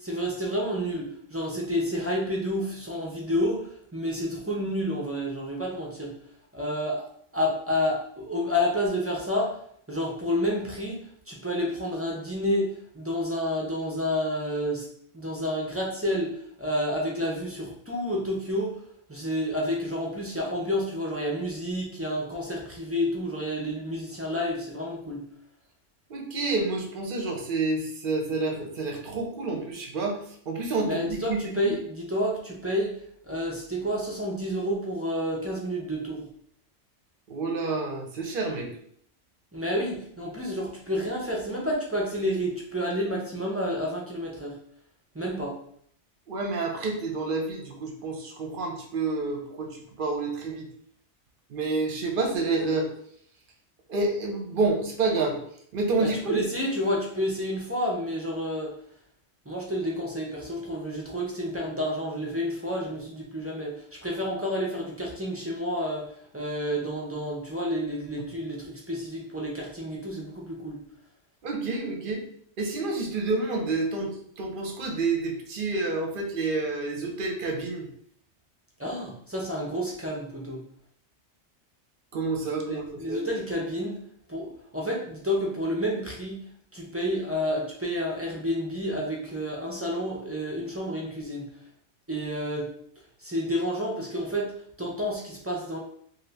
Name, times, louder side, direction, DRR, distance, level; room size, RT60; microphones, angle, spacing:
voice 1, 0.0-6.1 6.5-7.1 7.3-9.6 9.9-14.9 15.1-18.8 19.1-25.2 30.8-32.9 33.2-36.3 39.5-44.6 45.1-45.6 56.0-58.7 59.5-66.1 66.3-70.8 78.8-80.6 82.7-84.0 84.3-86.4 86.7-91.5 92.1-92.7 93.2-94.5 94.8-95.8, equal, 20° right, -3 dB, 0.3 m, -30 dB
voice 2, 26.1-30.2 30.5-31.4 31.6-31.7 37.3-38.7 46.3-50.7 51.5-52.9 53.9-55.4 55.7-56.4 71.4-72.2 72.6-77.9 82.1-82.8 83.1-83.2, right 3 dB, 55° right, 2 dB, 0.7 m, -29 dB
2.6 x 2.5 x 3.3 m, 0.64 s
omnidirectional pair, 1.2 m